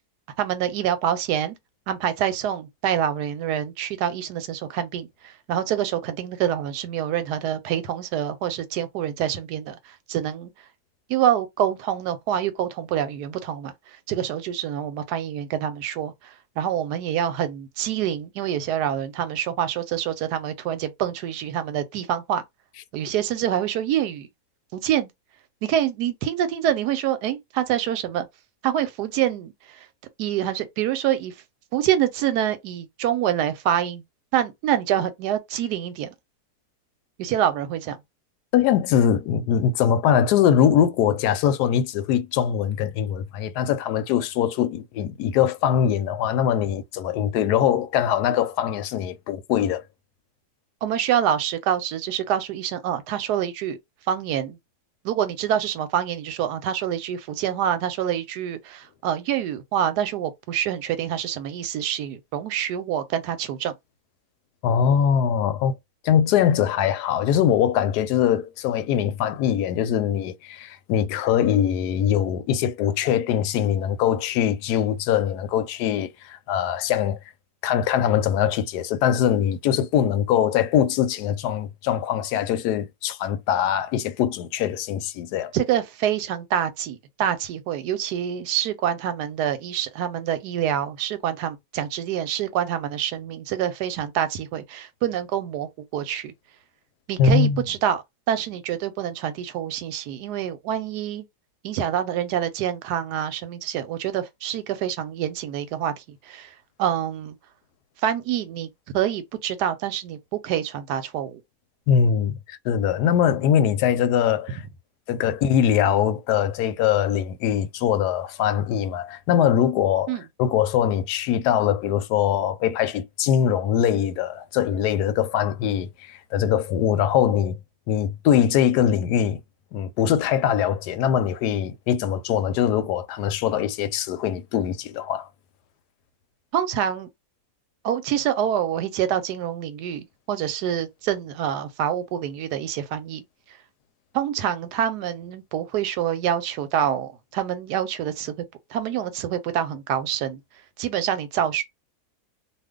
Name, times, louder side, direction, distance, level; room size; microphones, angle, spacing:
voice 1, 0.4-1.6 1.9-10.5 11.1-13.7 14.1-22.4 22.9-24.3 24.7-25.1 25.6-28.3 28.6-29.9 30.2-31.3 31.7-34.0 34.3-36.1 37.2-38.0 50.8-53.8 54.1-54.6 55.0-63.7 85.5-96.3 97.1-101.2 101.6-105.9 106.3-106.5 106.8-107.4 108.0-108.7 108.9-111.4 120.1-120.2 136.5-137.1 137.8-143.2 144.1-148.3 148.7-150.4 150.8-151.6, right 10 dB, 90° right, 1.2 m, -26 dB
voice 2, 38.5-49.8 64.6-65.7 66.0-77.2 77.6-85.5 97.2-97.6 111.9-114.6 115.1-120.1 120.4-127.6 127.9-129.4 129.7-135.3, left 9 dB, 85° left, 1.1 m, -22 dB
2.5 x 2.5 x 3.5 m
omnidirectional pair, 1.7 m